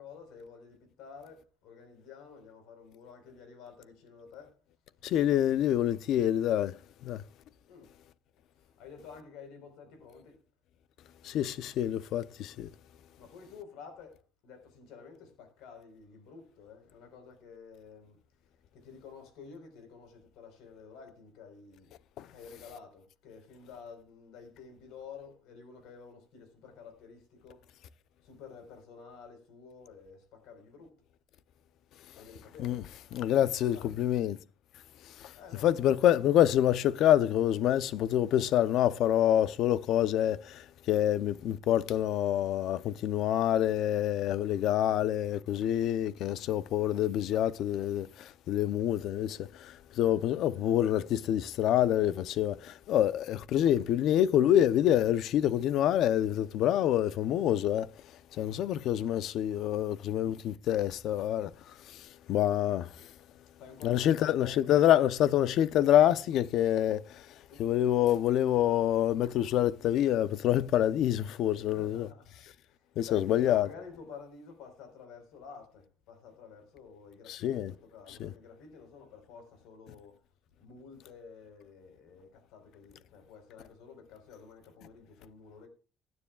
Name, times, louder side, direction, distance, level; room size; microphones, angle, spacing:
voice 1, 0.0-4.5 7.7-7.9 8.5-10.4 13.2-18.2 18.7-21.9 22.3-27.6 28.2-31.0 32.1-32.9 33.4-34.0 35.3-36.0 46.1-46.4 60.1-60.4 63.6-64.9 67.5-67.7 71.6-80.2 80.6-85.7, left 5 dB, 85° left, 4.1 m, -51 dB
voice 2, 5.0-6.8 7.0-7.2 11.2-12.7 22.2-22.3 32.6-32.8 33.1-34.4 35.2-35.3 35.6-57.9 58.3-61.5 61.9-63.1 63.8-67.3 67.6-72.1 73.0-73.7 77.3-77.7 78.1-78.3, left 11 dB, 60° left, 0.6 m, -27 dB
23.5 x 9.6 x 2.3 m
cardioid pair, 170°, 0 cm